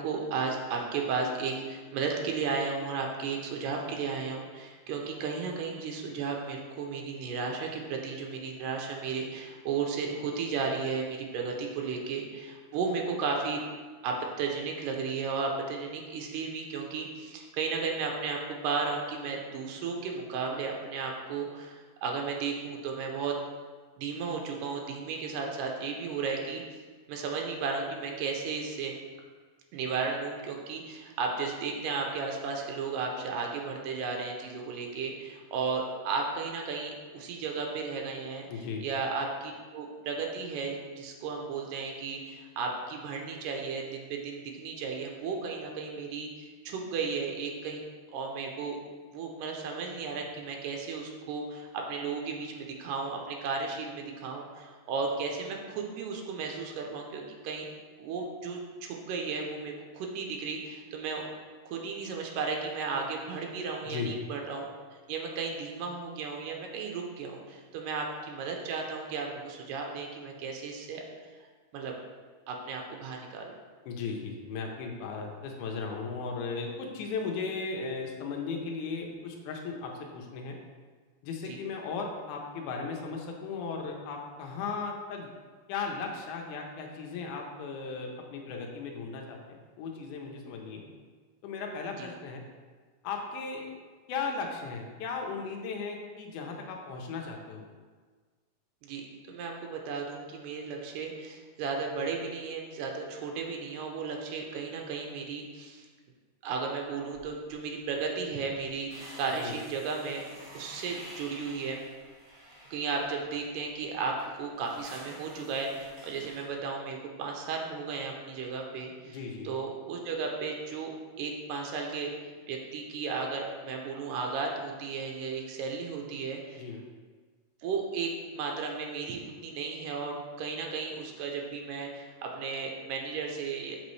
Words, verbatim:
को आज आपके पास एक मदद के लिए आया हूँ और आपके एक सुझाव के लिए आया हूँ। क्योंकि कहीं न कहीं जिस सुझाव मेरे को मेरी निराशा के प्रति जो मेरी निराशा मेरे ओर से होती जा रही है मेरी प्रगति को लेके, वो मेरे को काफ़ी आपत्तिजनक लग रही है। और आपत्तिजनक इसलिए भी क्योंकि कहीं न कहीं मैं अपने आप को पा रहा हूँ कि मैं दूसरों के मुकाबले अपने आप को अगर मैं देखूँ तो मैं बहुत धीमा हो चुका हूँ। धीमे के साथ-साथ ये भी हो रहा है कि मैं समझ नहीं पा रहा हूँ कि मैं कैसे इससे निवारण लूँ। क्योंकि आप जैसे देखते हैं आपके आसपास के लोग आपसे आगे बढ़ते जा रहे हैं चीज़ों को लेके, और आप कहीं न कहीं उसी जगह पे रह गए हैं, जी, या आपकी जो प्रगति है जिसको हम बोलते हैं कि आपकी बढ़नी चाहिए, दिन पे दिन दिखनी चाहिए, वो कहीं न कहीं मेरी छुप गई है एक कहीं। और मेरे को वो मतलब समझ नहीं आ रहा कि मैं कैसे उसको अपने लोगों के बीच में दिखाऊँ, अपने कार्यशील में दिखाऊँ, और कैसे मैं खुद भी उसको महसूस कर पाऊँ। क्योंकि कहीं वो जो छुप गई है वो मेरे को खुद नहीं दिख रही, तो मैं खुद ही नहीं समझ पा रहा कि मैं आगे बढ़ भी रहा हूँ या जी। नहीं बढ़ रहा हूँ, या मैं कहीं धीमा हो गया हूँ या मैं कहीं रुक गया हूँ। तो मैं आपकी मदद चाहता हूँ कि आप मेरे को सुझाव दें कि मैं कैसे इससे मतलब अपने आप को बाहर निकालूं। जी, जी, जी। मैं आपकी बात समझ रहा हूँ और कुछ चीज़ें मुझे अ, समझने के लिए कुछ प्रश्न आपसे पूछने हैं, जिससे जी। कि मैं और आपके बारे में समझ सकूँ और आप कहाँ तक क्या लक्ष्य या क्या चीज़ें आप अ, अपनी प्रगति में ढूँढना चाहते हैं, वो चीज़ें मुझे समझनी है। तो मेरा पहला जी। प्रश्न है, आपके क्या लक्ष्य हैं? क्या उम्मीदें हैं कि जहाँ तक आप पहुँचना चाहते हो? जी, तो मैं आपको बता दूँ कि मेरे लक्ष्य ज़्यादा बड़े भी नहीं हैं, ज़्यादा छोटे भी नहीं हैं, और वो लक्ष्य कहीं न कहीं मेरी, अगर मैं बोलूँ तो जो मेरी प्रगति है, मेरी जी, कार्यशील जगह में, उससे जुड़ी हुई है। कहीं आप जब देखते हैं कि आपको काफ़ी समय हो चुका है, और जैसे मैं बताऊँ मेरे को पाँच साल हो गए हैं अपनी जगह पे, जी, जी। तो उस जगह पे जो एक पाँच साल के व्यक्ति की अगर मैं बोलूँ आगात होती है या एक सैलरी होती है, जी, वो एक मात्रा में मेरी उतनी नहीं है। और कहीं न कहीं उसका जब भी मैं अपने मैनेजर से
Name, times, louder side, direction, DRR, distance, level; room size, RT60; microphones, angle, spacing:
voice 1, 0.0-13.6 14.0-23.4 24.0-26.8 27.1-29.0 29.7-38.5 38.8-47.8 48.1-48.8 49.1-57.7 58.0-61.3 61.7-64.7 65.1-71.0 71.7-71.9 72.5-73.6 81.5-81.6 92.0-92.1 98.8-105.9 106.4-110.2 110.5-111.8 112.7-122.1 122.5-126.6 127.6-133.8, right 5 dB, 90° right, 1 dB, 2.3 m, -34 dB
voice 2, 38.5-38.8 63.8-64.3 73.9-80.6 81.2-85.3 85.7-89.4 89.8-90.9 91.4-92.4 93.0-93.8 94.1-97.6 109.4-109.6 119.1-119.5 126.5-126.8, left 4 dB, 75° left, 1 dB, 2.1 m, -36 dB
Freezer Door in Garage, 107.1-107.6 107.9-108.0 108.3-113.6 114.0-116.6, right 1 dB, 55° right, 1.5 m, -50 dB
6.7 x 5.2 x 3.2 m, 1.5 s
omnidirectional pair, 3.7 m